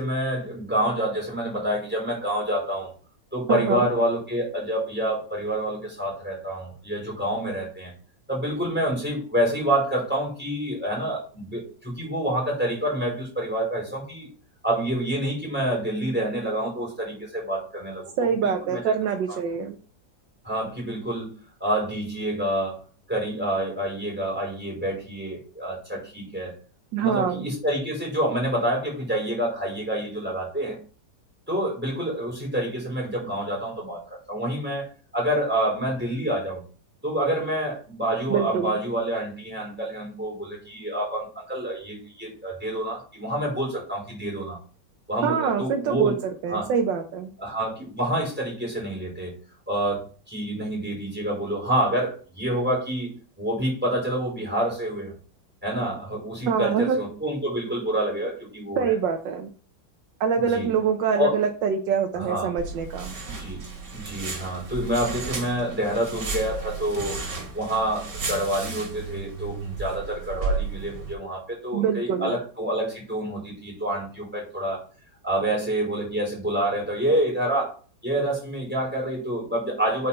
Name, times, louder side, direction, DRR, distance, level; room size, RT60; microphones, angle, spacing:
voice 1, 0.0-2.9 3.3-7.9 8.3-14.3 14.6-18.8 19.3-19.6 20.4-21.3 21.6-22.8 23.1-26.5 27.0-30.8 31.5-34.0 34.3-34.9 35.1-36.6 37.0-44.6 45.1-46.1 46.5-46.7 47.4-49.3 49.7-55.1 55.6-58.9 60.3-60.7 61.1-61.4 62.2-62.5 63.3-63.6 63.9-74.8 75.2-77.7 78.0-80.1, right 1 dB, 5° right, -4 dB, 5.1 m, -27 dB
voice 2, 3.5-3.9 18.2-19.7 26.9-27.5 38.3-38.7 45.2-47.3 56.5-57.0 58.8-59.5 60.2-63.1 71.7-72.3, right 7 dB, 85° right, 4 dB, 1.6 m, -25 dB
sound 1, 62.6-71.1, right 3 dB, 70° right, 2.7 m, -33 dB
8.9 x 5.5 x 4.4 m, 0.39 s
omnidirectional pair, 1.9 m